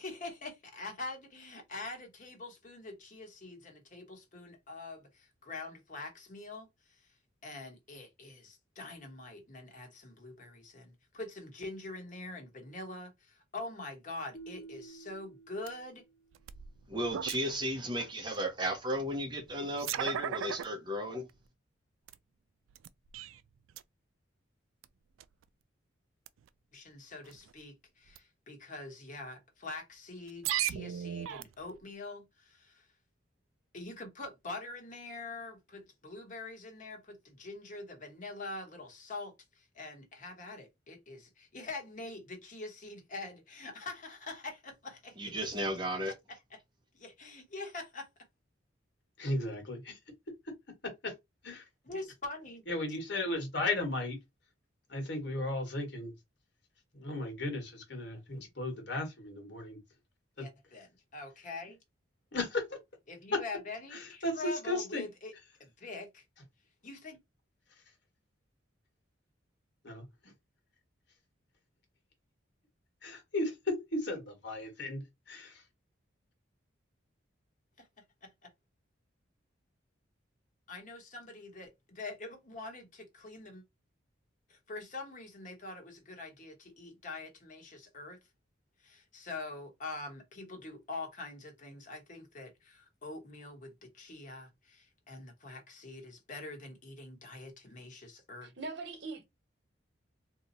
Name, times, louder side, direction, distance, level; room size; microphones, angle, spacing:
voice 1, 0.0-7.1 7.4-16.1 26.7-32.9 33.7-45.3 46.3-46.6 46.9-48.1 51.8-52.6 60.4-61.8 63.1-65.3 65.6-66.2 66.8-67.2 77.8-77.9 78.2-78.5 80.7-83.6 84.5-88.2 88.8-98.5, left 2 dB, 40° left, 1.1 m, -45 dB
sound 1, 14.3-16.5, right 4 dB, 80° left, 0.7 m, -52 dB
sound 2, 15.7-15.8 16.3-17.6 18.3-18.4 19.5-20.7 21.3-21.4 22.1-22.2 22.7-23.4 23.7-23.8 24.8-24.9 25.2-25.4 26.3-26.5 27.2-27.5 28.1-28.2 29.2-29.3 30.3-31.8, right 10 dB, 85° right, 0.3 m, -36 dB
voice 2, 16.9-21.3 45.2-46.1, equal, 25° right, 0.7 m, -34 dB
voice 3, 49.2-50.0 50.8-51.1 51.4-51.6 52.7-54.2 54.9-56.1 56.9-59.8 60.4-60.5 62.3-62.8 63.3-63.4 63.9-65.1 69.8-70.0 73.0-75.0 75.3-75.6, left 2 dB, 60° left, 1.5 m, -35 dB
voice 4, 98.4-99.2, right 3 dB, 60° right, 0.9 m, -41 dB
2.8 x 2.3 x 4.0 m
head